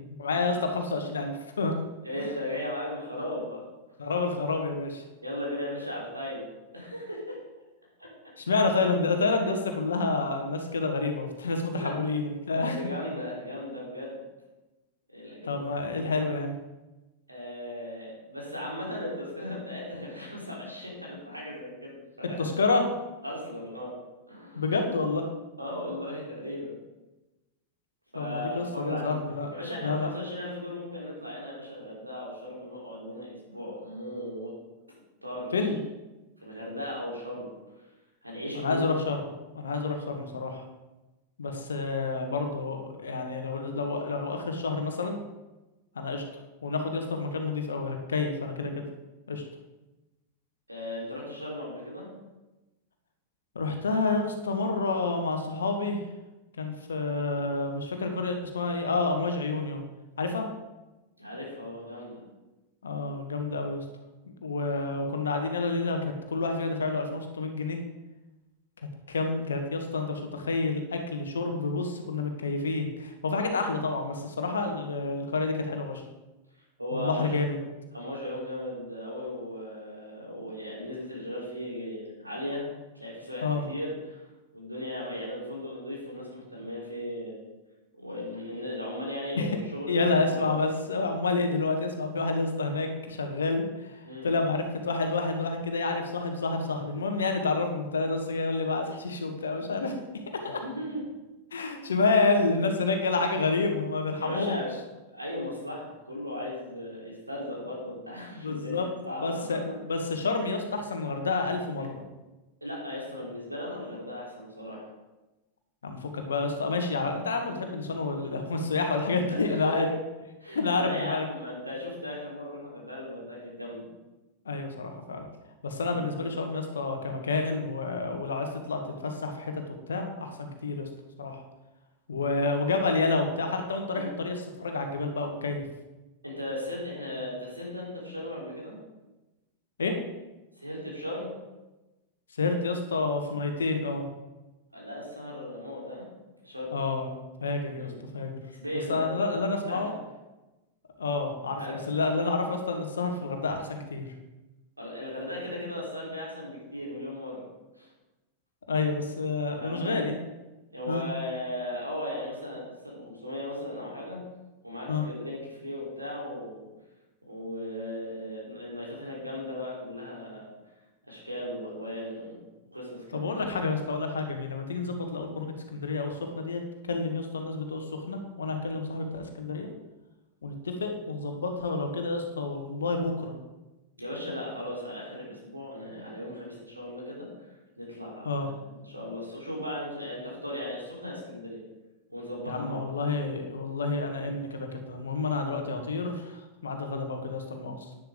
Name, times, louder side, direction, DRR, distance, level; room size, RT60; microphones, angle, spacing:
voice 1, 0.0-1.7 2.2-2.3 4.0-5.0 8.4-12.8 15.4-16.6 22.4-22.8 24.5-25.2 28.1-29.5 29.8-30.1 35.5-35.8 38.5-39.2 39.5-40.6 41.4-45.2 45.9-46.2 46.6-48.8 49.3-49.4 53.5-56.0 56.6-59.8 60.2-60.5 62.8-63.8 64.4-67.8 69.1-76.0 76.9-77.6 83.4-83.7 89.3-89.5 89.9-93.9 94.2-99.9 100.4-100.6 101.5-104.6 108.4-108.9 109.2-112.0 115.8-119.9 120.5-121.3 124.4-125.3 125.6-129.5 129.9-130.9 131.2-131.4 132.1-135.6 139.8-139.9 142.4-144.0 146.7-148.3 148.9-149.9 151.0-154.1 158.7-160.1 160.9-161.1 164.9-165.1 173.1-176.6 176.9-179.7 180.4-183.4 188.2-188.5 192.5-197.9, left 3 dB, 70° left, 4 dB, 1.5 m, -29 dB
voice 2, 2.0-3.6 5.2-6.5 6.7-7.4 8.0-8.1 11.7-12.0 12.5-14.2 15.1-16.1 17.3-22.5 23.2-23.9 24.3-24.8 25.6-26.8 28.1-29.2 29.5-34.5 35.2-35.7 36.4-37.5 38.2-38.9 50.7-52.1 61.2-62.2 76.8-77.4 77.9-82.6 83.0-84.2 84.5-87.4 88.0-90.5 94.0-94.3 100.5-101.0 104.2-104.7 105.1-109.8 111.8-111.9 112.6-114.9 119.2-119.9 120.4-123.8 125.9-126.1 133.9-134.0 136.2-138.8 140.6-141.3 144.7-146.0 146.4-146.7 147.8-148.0 148.6-149.1 149.6-149.9 151.6-151.8 154.8-157.5 157.8-157.9 159.5-160.1 160.7-164.2 164.6-166.7 167.3-170.5 171.0-172.4 172.7-173.4 184.0-187.3 187.8-191.6 192.1-192.9, left 1 dB, 85° right, -4 dB, 3.7 m, -37 dB
10.5 x 9.8 x 3.8 m, 1.1 s
figure-of-eight pair, 90°, 0 cm